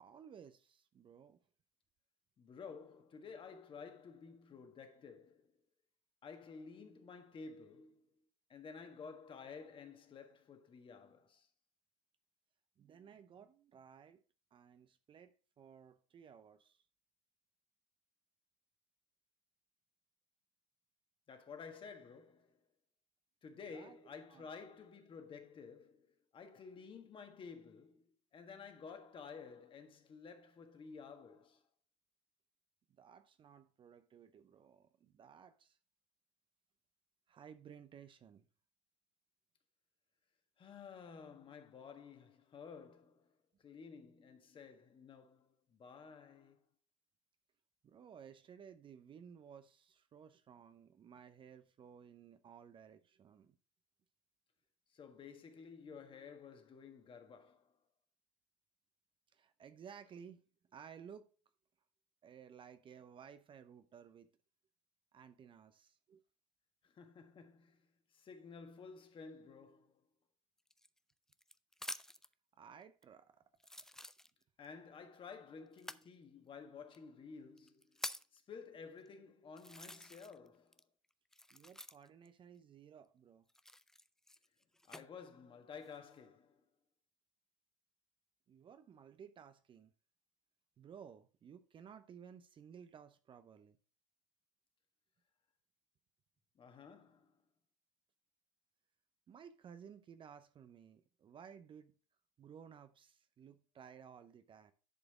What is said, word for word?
Always, bro. Bro, today I tried to be productive. I cleaned my table and then I got tired and slept for three hours. Then I got tired and slept for three hours. That's what I said, bro. Today That's I tried to be productive. I cleaned my table and then I got tired and slept for three hours. that's not productivity, bro. That's hibernation. My body heard cleaning and said, no, bye. Bro, yesterday the wind was so strong, my hair flew in all direction. So basically, your hair was doing garba. Exactly. I look eh, like a Wi-Fi router with antennas. Signal full strength, bro. I try. And I tried drinking tea while watching reels, spilled everything on myself. Yet coordination is zero, bro. I was multitasking. You are multitasking. Bro, you cannot even single task properly. Uh huh. My cousin kid asked me, why did grown ups look tired all the time?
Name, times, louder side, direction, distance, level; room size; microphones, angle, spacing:
voice 1, 0.0-1.4 12.8-14.2 14.5-16.9 23.7-24.0 24.3-24.5 32.9-35.8 37.3-38.5 47.8-53.6 59.3-60.4 60.7-61.3 62.2-64.3 65.1-66.2 72.6-73.5 81.5-83.5 88.5-89.9 90.8-93.8 99.3-102.0 102.4-104.7, right 7 dB, 30° right, 0.7 m, -57 dB
voice 2, 2.4-5.5 6.2-8.1 8.5-11.5 21.3-22.6 23.4-31.6 40.6-46.6 54.9-57.8 66.8-70.1 74.6-78.0 78.3-80.8 84.8-86.6 96.5-97.3, left 5 dB, 30° left, 1.6 m, -53 dB
sound 1, 70.7-72.3 73.0-73.1 73.6-74.7 75.7-76.1 76.9-77.0 77.6-78.4 79.1-79.2 79.6-80.5 80.7-82.3 83.5-85.0 85.7-86.2, left 1 dB, 5° left, 0.4 m, -48 dB
11.0 x 5.0 x 3.5 m
hypercardioid pair, 75°, 16 cm